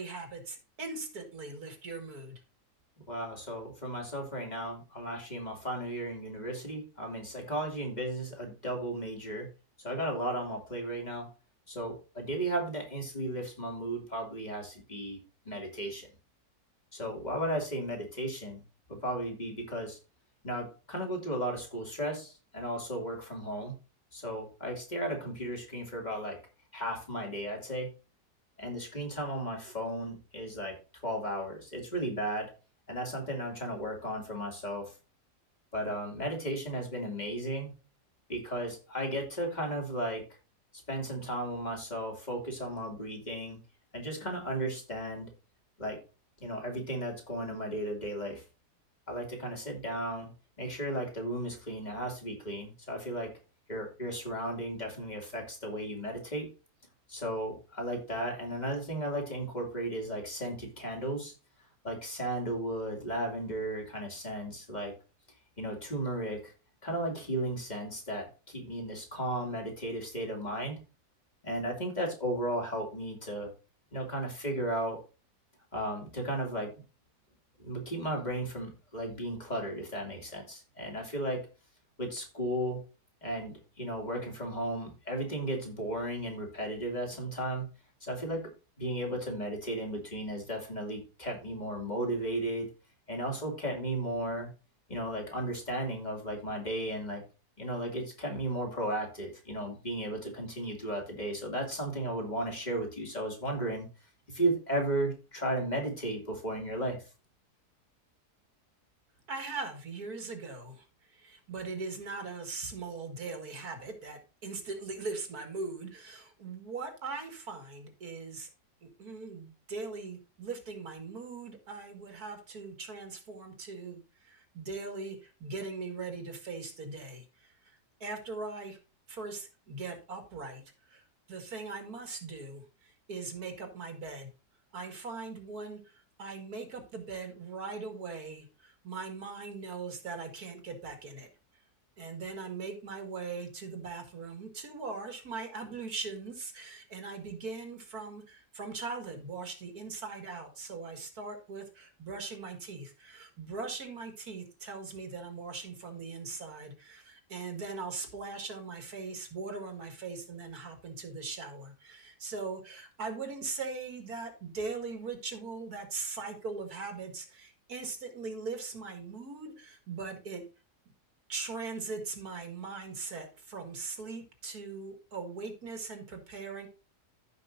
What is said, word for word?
habits instantly lift your mood. Wow. So for myself right now, I'm actually in my final year in university. I'm in psychology and business, a double major. So I got a lot on my plate right now. So a daily habit that instantly lifts my mood probably has to be meditation. So why would I say meditation? Would probably be because you know I kind of go through a lot of school stress and also work from home. So I stare at a computer screen for about like half my day, I'd say, and the screen time on my phone is like twelve hours. It's really bad, and that's something I'm trying to work on for myself. But um, meditation has been amazing because I get to kind of like spend some time with myself, focus on my breathing, and just kind of understand like, you know, everything that's going on in my day to day life. I like to kind of sit down, make sure like the room is clean. It has to be clean. So I feel like your your surrounding definitely affects the way you meditate. So I like that. And another thing I like to incorporate is like scented candles, like sandalwood, lavender kind of scents, like, you know, turmeric, kind of like healing scents that keep me in this calm, meditative state of mind. And I think that's overall helped me to, you know, kind of figure out, um, to kind of like keep my brain from like being cluttered, if that makes sense. And I feel like with school and you know working from home, everything gets boring and repetitive at some time. So I feel like being able to meditate in between has definitely kept me more motivated and also kept me more, you know, like understanding of like my day and like you know like it's kept me more proactive, you know, being able to continue throughout the day. So that's something I would want to share with you. So I was wondering if you've ever tried to meditate before in your life. I have years ago, but it is not a small daily habit that instantly lifts my mood. What I find is mm, daily lifting my mood, I would have to transform to daily getting me ready to face the day. After I first get upright, the thing I must do is make up my bed. I find when I make up the bed right away, my mind knows that I can't get back in it. And then I make my way to the bathroom to wash my ablutions, and I begin from from childhood, wash the inside out. So I start with brushing my teeth. Brushing my teeth tells me that I'm washing from the inside. And then I'll splash on my face, water on my face, and then hop into the shower. So I wouldn't say that daily ritual, that cycle of habits instantly lifts my mood, but it transits my mindset from sleep to awakeness and preparing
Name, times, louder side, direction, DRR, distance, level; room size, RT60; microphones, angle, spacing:
voice 1, 0.0-2.4 109.3-110.9 111.1-118.5 118.8-127.5 128.0-128.8 129.1-130.6 130.9-134.3 134.7-141.3 142.0-170.4 171.3-176.7, right 4 dB, 65° right, 5 dB, 2.5 m, -40 dB
voice 2, 3.1-9.5 9.8-11.3 11.7-15.2 15.4-16.1 16.9-18.6 18.9-20.0 20.4-23.7 24.1-26.4 26.7-27.9 28.6-30.8 31.0-32.5 32.9-34.9 35.7-37.7 38.3-40.2 40.9-43.6 43.9-45.3 45.8-46.0 46.4-48.4 49.1-50.3 50.6-53.3 53.7-56.5 57.1-61.3 61.8-64.9 65.6-66.5 66.8-70.8 71.4-73.5 73.9-75.0 75.7-76.7 77.6-81.4 82.0-82.8 83.2-87.7 88.0-88.5 88.8-92.7 93.1-94.5 94.9-97.2 97.6-103.9 104.3-107.0, right 1 dB, 25° left, 1 dB, 2.8 m, -35 dB
15.0 x 5.7 x 2.7 m, 0.33 s
omnidirectional pair, 1.8 m